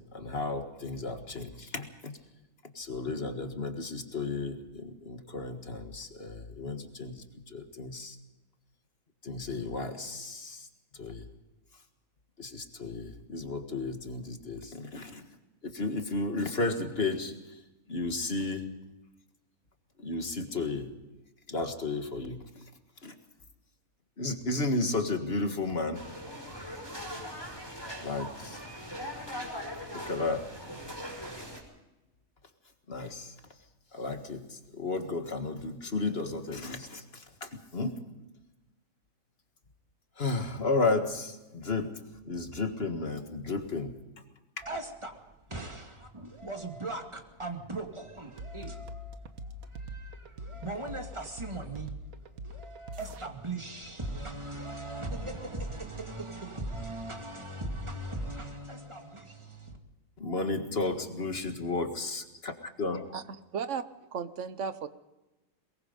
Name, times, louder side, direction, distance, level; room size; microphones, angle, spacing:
voice 1, 0.0-2.2 2.8-8.2 9.2-10.7 11.0-11.2 12.4-15.2 15.6-17.3 17.9-18.6 20.0-20.9 21.5-22.4 23.0-23.2 24.2-26.0 28.0-28.6 29.9-30.4 32.9-33.3 33.9-34.5 34.7-38.0 40.2-41.9 42.2-43.9 44.7-44.8 60.2-62.5 62.8-63.0, left 3 dB, 45° left, 1.9 m, -33 dB
sound 1, 25.9-31.6, equal, 15° left, 5.9 m, -40 dB
voice 2, 44.6-45.2 45.5-49.3 49.7-51.9 52.4-59.8, right 2 dB, 20° right, 2.2 m, -39 dB
sound 2, 48.4-53.3, equal, 85° right, 1.7 m, -42 dB
voice 3, 63.5-63.8 64.1-64.9, right 6 dB, 60° right, 1.3 m, -34 dB
22.5 x 21.5 x 5.3 m
omnidirectional pair, 1.4 m